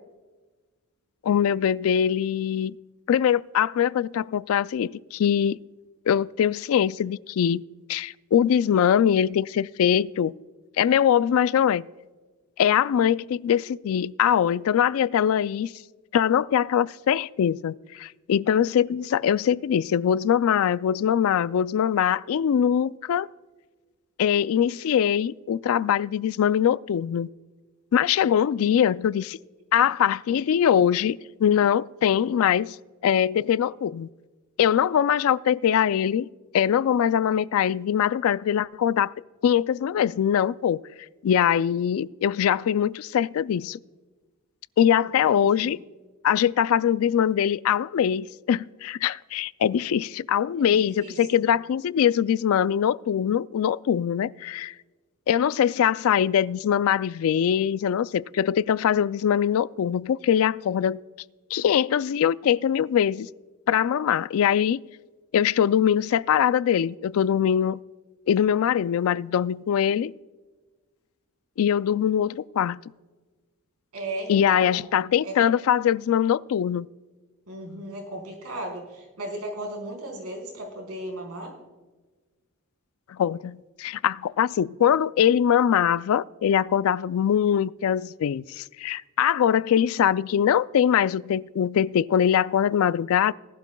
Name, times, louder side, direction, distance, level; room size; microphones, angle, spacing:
voice 1, 1.2-2.8 3.1-5.6 6.1-7.6 7.9-10.3 10.8-11.9 12.6-15.7 16.1-23.3 24.2-27.3 27.9-29.4 29.7-32.8 33.0-34.1 34.6-36.3 36.5-39.1 39.4-40.8 41.2-43.8 44.8-45.8 46.2-54.7 55.3-61.0 61.5-63.3 63.7-64.8 65.3-67.8 68.3-70.1 71.6-72.8 74.3-76.9 83.1-93.3, left 9 dB, 65° left, 0.3 m, -22 dB
voice 2, 45.0-45.8 50.7-51.4 73.9-74.9 75.2-75.4 77.5-81.6, right 1 dB, 90° right, 4.4 m, -36 dB
19.0 x 11.5 x 2.2 m
head